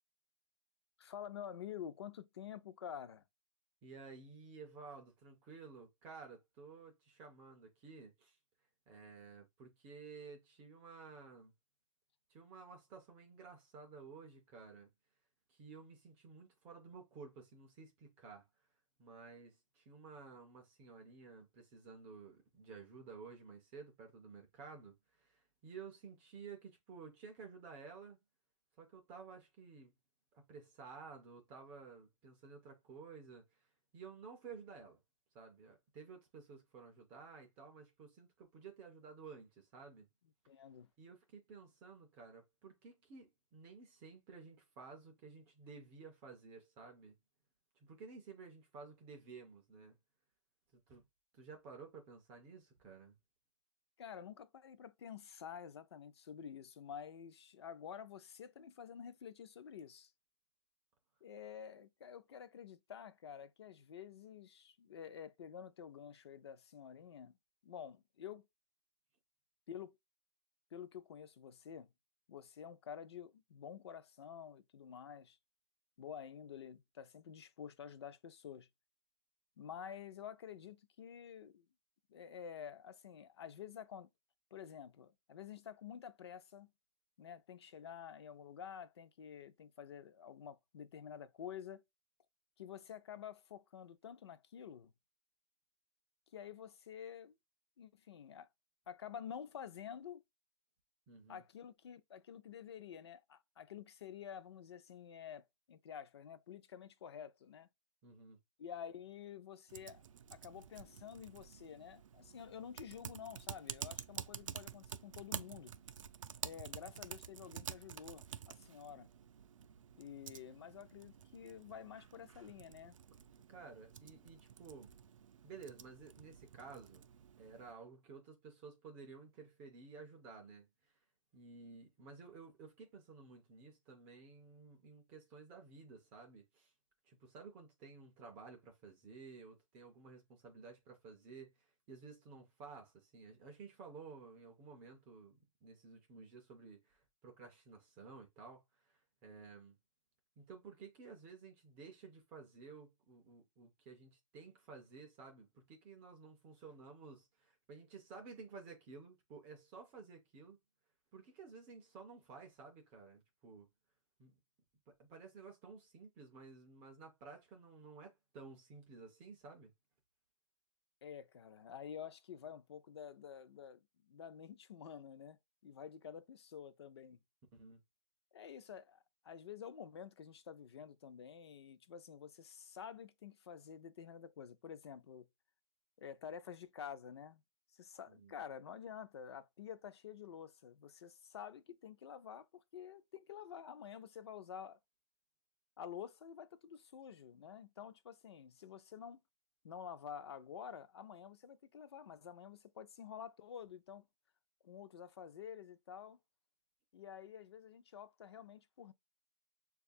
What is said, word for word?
Fala, meu amigo, quanto tempo, cara? E aí, Evaldo, tranquilo? Cara, tô te chamando aqui é, porque tive uma, tive uma, uma situação meio engraçada hoje, cara, que eu me senti muito fora do meu corpo, assim, não sei explicar. Mas tinha uma, uma senhorinha precisando de ajuda hoje mais cedo, perto do mercado. E eu sentia que, tipo, eu tinha que ajudar ela, só que eu tava, acho que, apressado, eu tava pensando em outra coisa, e eu não fui ajudar ela, sabe? Teve outras pessoas que foram ajudar e tal, mas, tipo, eu sinto que eu podia ter ajudado antes, sabe? Entendo. E eu fiquei pensando, cara, por que que nem sempre a gente faz o que a gente devia fazer, sabe? Tipo, por que nem sempre a gente faz o que devemos, né? Tu, tu, tu já parou pra pensar nisso, cara? Cara, nunca parei para pensar exatamente sobre isso, mas agora você tá me fazendo refletir sobre isso. É, ca- eu quero acreditar, cara, que às vezes, é, é, pegando o teu gancho aí da senhorinha, bom, eu, pelo, pelo que eu conheço você, você é um cara de bom coração e tudo mais, boa índole, tá sempre disposto a ajudar as pessoas. Mas eu acredito que, é, é, assim, às vezes, acon- por exemplo, às vezes a gente está com muita pressa, né? Tem que chegar em algum lugar, tem que, tem que fazer alguma determinada coisa, que você acaba focando tanto naquilo que aí você, enfim, a- acaba não fazendo Uhum. aquilo que, aquilo que deveria, né? A- Aquilo que seria, vamos dizer assim, é, entre aspas, né? Politicamente correto, né? Uhum. E aí você acabou pensando em você, né? Assim, eu eu não te julgo não, sabe? Eu acho que é uma coisa que pode acontecer com todo mundo. É, graças a Deus teve alguém que ajudou a senhora. E, mas eu acredito que vai mais por essa linha, né? Cara, e, e, tipo, beleza, mas nesse caso era algo que outras pessoas poderiam interferir e ajudar, né? E, mas eu, eu, eu fiquei pensando muito nisso também em questões da vida, sabe? Tipo, sabe quando tu tem um trabalho pra fazer, ou tu tem alguma responsabilidade pra fazer, e às vezes tu não faz, assim? Acho que a gente falou em algum momento nesses últimos dias sobre procrastinação e tal. Então, por que que às vezes a gente deixa de fazer o, o, o o que a gente tem que fazer, sabe? Por que que nós não funcionamos? Tipo, a gente sabe que tem que fazer aquilo, tipo, é só fazer aquilo. Por que que às vezes a gente só não faz, sabe, cara? Tipo, hum, pa- parece um negócio tão simples, mas, mas na prática não, não é tão simples assim, sabe? É, cara, aí eu acho que vai um pouco da, da, da, da mente humana, né? E vai de cada pessoa também. Uhum, É isso, a às vezes é o momento que a gente está vivendo também e, tipo assim, você sabe que tem que fazer determinada coisa. Por exemplo, eh, tarefas de casa, né. Você sa uhum, cara, não adianta, a pia tá cheia de louça, você sabe que tem que lavar, porque tem que lavar. Amanhã você vai usar a louça e vai estar tudo sujo, né. Então, tipo assim, se você não não lavar agora, amanhã você vai ter que lavar, mas amanhã você pode se enrolar todo, então, com outros afazeres e tal. E aí, às vezes, a gente opta realmente por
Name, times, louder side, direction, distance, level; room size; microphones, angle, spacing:
voice 1, 1.0-3.2 40.5-40.9 54.0-60.1 61.2-67.4 67.6-68.5 69.7-70.0 70.7-71.9 72.3-75.4 76.0-78.7 79.6-81.7 82.1-84.1 84.5-86.7 87.2-91.8 92.6-94.9 96.3-97.4 97.8-98.5 98.9-100.2 101.3-107.7 108.6-110.0 110.3-115.7 116.4-119.1 119.9-123.0 171.0-177.2 178.3-185.3 186.0-187.4 187.7-194.8 195.8-199.2 199.6-204.0 204.6-206.2 206.9-208.9, left 8 dB, 55° left, 0.4 m, -50 dB
voice 2, 3.8-8.4 8.9-11.5 12.3-14.9 15.5-18.5 19.0-28.2 28.8-29.9 30.3-33.6 33.9-35.0 35.3-40.1 41.0-47.1 47.8-50.0 50.9-51.0 51.3-53.2 101.1-101.4 108.0-108.4 123.5-124.9 125.4-127.0 127.4-130.7 131.3-136.7 137.1-149.8 150.4-160.6 161.1-163.7 164.2-164.4 164.9-169.7 177.5-177.8 188.1-188.4, right 5 dB, 10° right, 0.3 m, -54 dB
Typing, 109.7-127.7, right 8 dB, 75° right, 0.4 m, -50 dB
6.3 x 2.3 x 2.5 m
hypercardioid pair, 160°, 17 cm